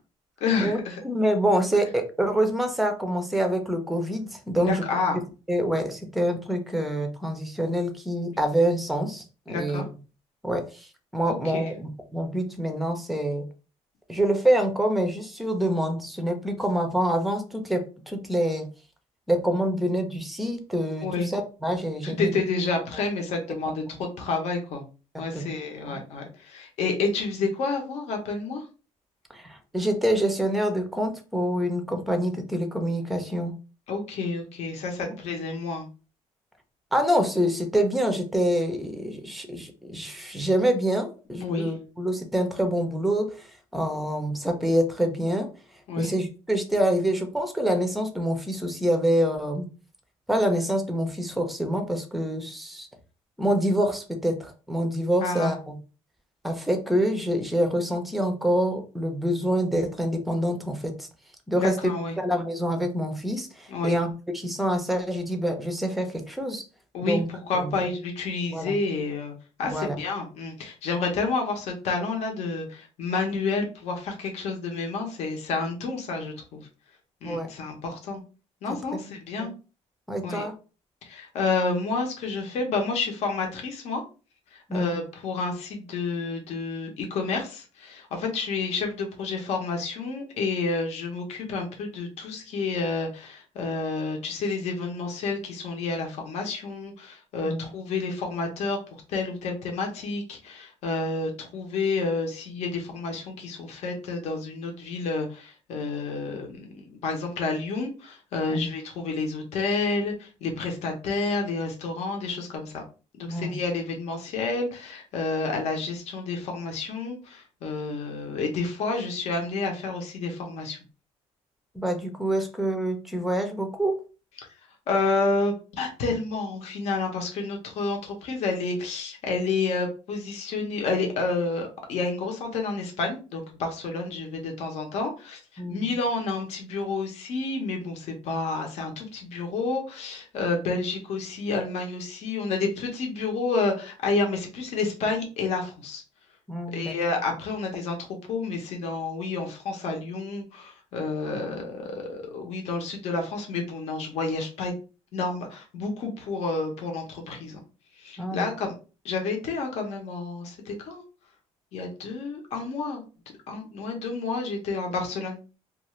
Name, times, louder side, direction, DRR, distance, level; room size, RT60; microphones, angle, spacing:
voice 1, 0.4-1.0 4.6-5.2 9.5-9.9 11.3-11.7 21.0-21.3 22.0-24.8 25.2-28.7 33.9-35.9 41.4-41.7 45.9-46.1 55.2-55.5 61.6-62.1 63.7-63.9 66.9-69.3 69.6-76.7 77.2-78.2 78.6-79.5 80.2-80.5 81.0-84.0 84.5-98.8 99.1-112.8 113.2-120.8 124.9-146.0 146.7-154.7 155.1-157.6 158.0-158.7 159.0-161.0 161.7-163.0 163.5-165.4, left 3 dB, 65° left, 2 dB, 0.7 m, -29 dB
voice 2, 1.0-5.0 5.5-9.9 10.4-13.4 14.1-18.7 19.3-22.4 23.9-24.0 25.1-25.5 25.9-26.0 29.3-33.5 36.9-45.5 46.0-49.7 50.3-52.9 53.4-55.8 56.4-61.1 61.5-66.6 67.0-67.3 67.5-67.7 68.5-68.7 69.6-70.0 77.2-77.5 79.0-79.1 79.4-79.5 80.1-80.5 84.7-85.0 97.4-97.7 108.5-108.7 113.3-113.6 121.7-124.0 135.6-136.0 146.5-146.9 158.2-158.5, equal, ahead, 5 dB, 0.5 m, -26 dB
2.5 x 2.4 x 3.0 m, 0.34 s
cardioid pair, 140°, 12 cm